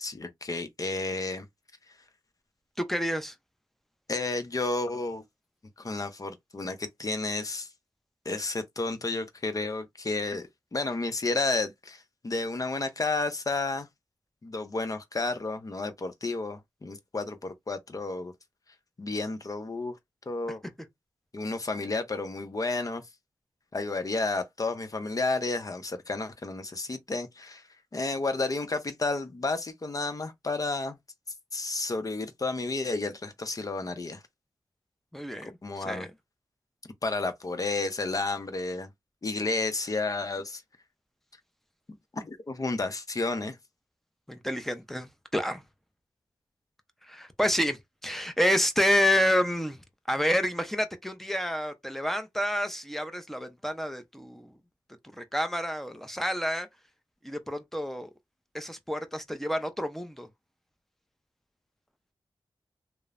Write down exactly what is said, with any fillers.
Sí, ok. Eh, ¿Tú querías? eh, yo, con la fortuna que tienes, ese tonto, yo creo que, bueno, me hiciera de, de una buena casa, dos buenos carros, no deportivos, un cuatro por cuatro bien robusto, y uno familiar, pero muy bueno. Ayudaría a todos mis familiares, a cercanos que lo necesiten. Eh, guardaría un capital básico nada más para sobrevivir toda mi vida y el resto sí lo donaría. Muy bien, Como sí. a- para la pobreza, el hambre, iglesias, fundaciones. Muy inteligente, claro. Pues sí. Este, mm, a ver, imagínate que un día te levantas y abres la ventana de tu, de tu recámara o la sala y de pronto esas puertas te llevan a otro mundo.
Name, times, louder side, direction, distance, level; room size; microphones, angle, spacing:
voice 1, 0.0-1.4 4.1-5.2 5.8-7.7 8.2-13.9 14.4-18.3 19.0-20.0 20.3-20.6 21.3-23.0 23.7-27.6 27.9-31.0 31.5-34.2 35.4-36.1 37.0-38.9 39.2-40.6 42.1-43.6, left 3 dB, 40° left, 0.7 m, -31 dB
voice 2, 2.8-3.3 35.1-36.1 44.3-45.6 47.1-54.5 55.2-56.7 57.2-58.1 58.5-60.3, equal, 5° left, 0.7 m, -29 dB
3.0 x 2.1 x 2.5 m
cardioid pair, 55°, 9 cm